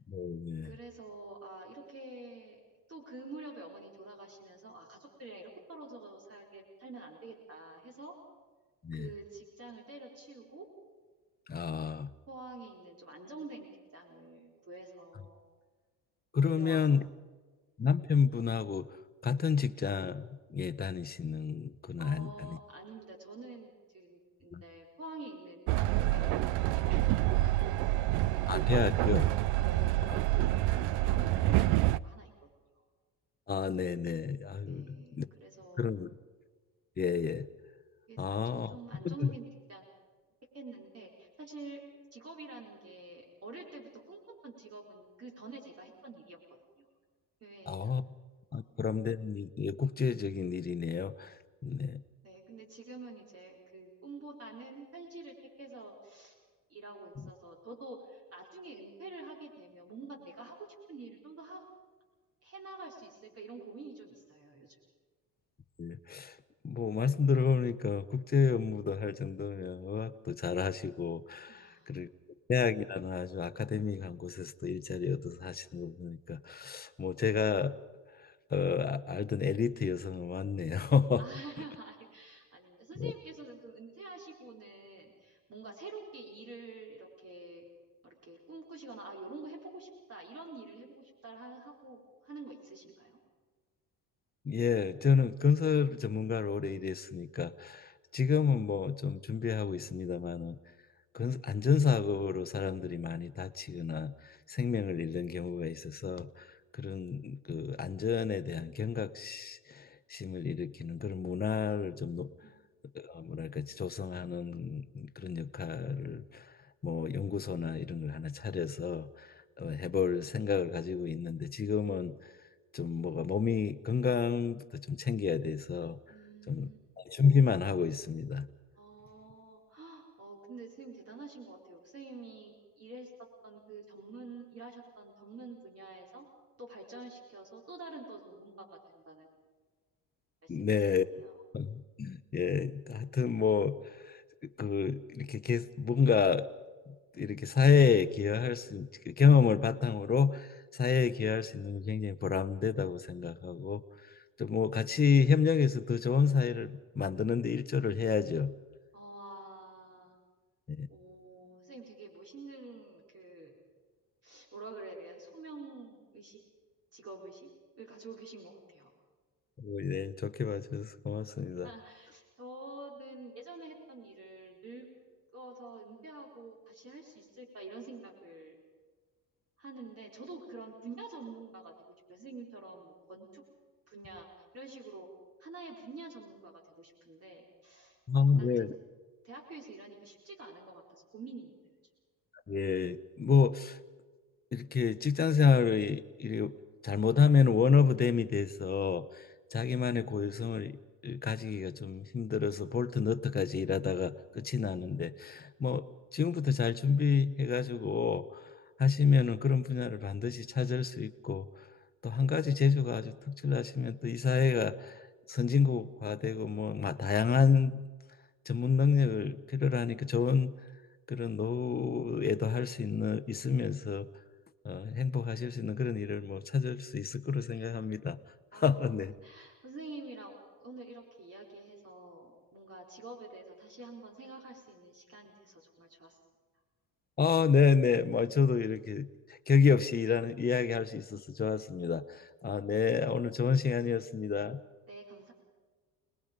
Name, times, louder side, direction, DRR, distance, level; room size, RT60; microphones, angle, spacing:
voice 1, 0.1-0.7 8.8-9.1 11.5-12.1 16.3-17.0 17.8-18.9 19.2-22.6 24.5-24.6 28.5-29.3 33.5-35.2 35.8-36.1 37.0-37.5 38.2-38.8 39.0-39.3 47.7-48.0 48.5-51.3 51.6-52.0 65.8-66.4 66.6-72.1 72.5-77.7 78.5-81.2 83.0-83.1 94.4-100.6 101.1-106.5 106.7-112.3 112.9-116.5 116.8-122.1 122.7-126.0 126.5-126.7 127.1-128.5 140.5-141.1 141.5-144.2 144.6-146.5 146.9-153.8 154.4-158.5 160.7-160.9 169.6-171.7 188.1-188.7 192.5-193.8 194.5-196.5 196.8-200.8 201.0-205.9 206.1-208.5 208.8-211.5 212.0-217.8 218.5-220.5 221.1-224.1 224.6-228.2 228.5-229.1 237.2-244.6, left 6 dB, 25° left, 12 dB, 1.0 m, -30 dB
voice 2, 0.6-2.6 2.9-8.2 8.9-10.7 12.3-15.4 16.4-17.0 22.0-27.4 27.7-27.9 29.6-30.1 30.6-32.3 32.8-32.9 34.7-35.9 38.1-39.8 40.5-41.8 42.1-46.4 46.8-46.9 47.4-47.9 48.5-48.7 52.2-56.3 56.7-61.7 62.4-64.8 71.5-72.0 81.2-87.7 88.0-93.2 112.4-112.5 126.1-126.8 128.7-136.3 136.6-139.3 140.4-140.7 141.2-141.3 158.9-160.2 160.9-163.6 164.2-166.4 166.9-167.5 167.8-168.9 171.6-174.9 175.3-178.6 179.6-181.7 182.1-183.4 183.9-184.3 184.5-185.1 185.4-188.7 189.2-191.5 228.5-236.2 244.9-245.3, right 3 dB, 40° right, 0 dB, 4.6 m, -48 dB
Train, 25.7-32.0, right 16 dB, 80° right, 0.6 m, -27 dB
29.5 x 20.5 x 5.3 m, 1.4 s
cardioid pair, 105°, 37 cm